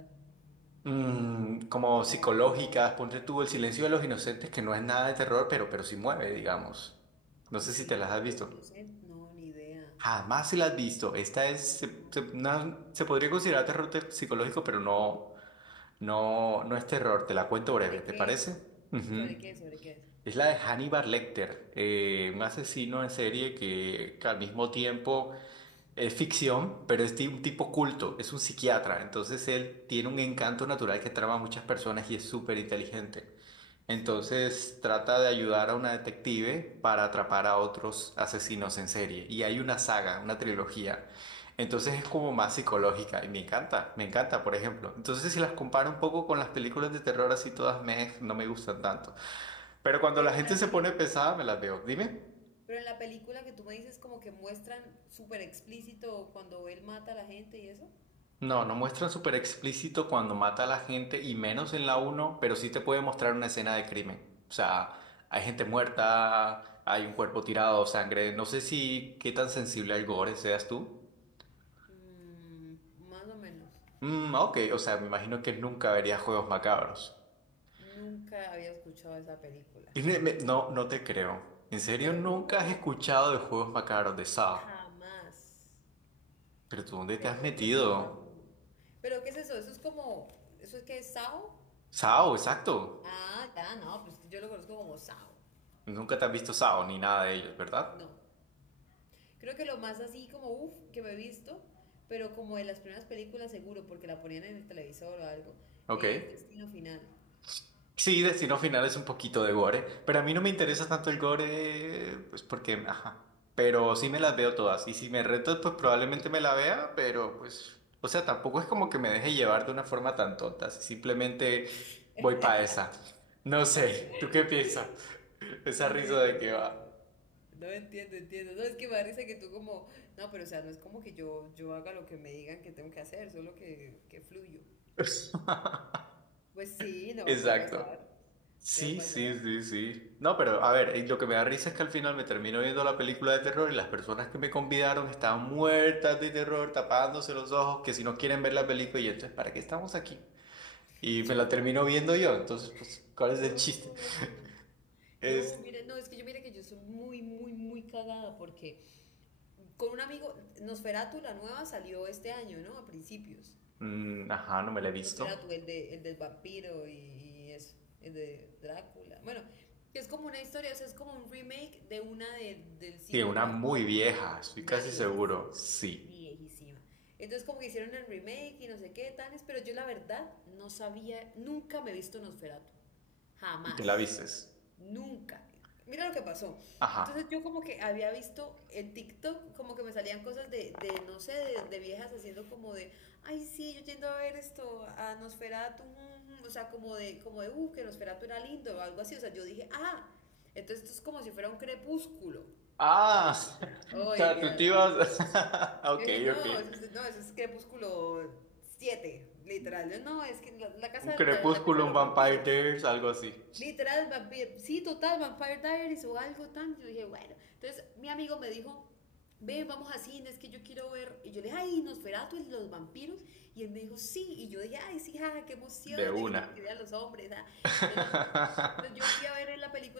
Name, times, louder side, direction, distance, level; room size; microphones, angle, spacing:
voice 1, 0.0-0.8 1.9-2.8 7.6-10.0 11.8-12.4 17.8-18.5 19.2-20.3 23.9-24.0 25.7-25.8 33.9-34.3 42.5-42.9 50.2-51.3 52.7-58.0 71.9-74.1 77.8-80.0 82.0-82.9 84.5-85.5 87.2-88.5 88.8-92.0 93.0-95.4 95.7-95.8 97.9-98.2 98.9-107.3 107.7-107.8 121.7-122.8 123.7-125.0 125.7-126.6 127.5-134.7 136.5-138.0 138.8-139.4 150.9-151.5 152.8-153.0 153.3-154.6 155.0-159.1 159.6-163.5 165.0-167.7 168.0-169.7 169.9-173.9 174.6-175.3 176.0-182.7 183.4-184.0 184.8-185.5 185.9-200.2 200.6-202.5 203.1-203.3 203.6-204.8 206.0-208.5 208.8-212.5 213.6-218.9 219.4-228.2 228.8-229.9, left 5 dB, 40° left, 0.3 m, -42 dB
voice 2, 0.8-6.9 7.5-8.5 10.0-18.6 18.9-19.3 20.3-25.7 26.0-52.2 58.4-64.2 64.5-66.6 66.9-70.9 74.0-77.1 77.8-78.0 79.9-81.4 81.7-84.6 86.7-88.1 91.9-92.9 95.9-97.9 105.9-106.2 107.4-107.6 108.0-113.1 113.6-117.7 118.0-122.9 123.4-124.9 125.4-126.7 135.0-136.0 137.3-137.8 138.6-150.2 150.5-150.8 151.0-154.3 155.2-155.5 163.8-165.3 173.1-176.0 183.8-184.4 186.8-187.1 202.8-203.5 203.9-206.6 211.2-213.6 225.9-226.4 227.6-229.2, right 3 dB, 25° right, 0.5 m, -31 dB
8.3 x 8.2 x 3.6 m
head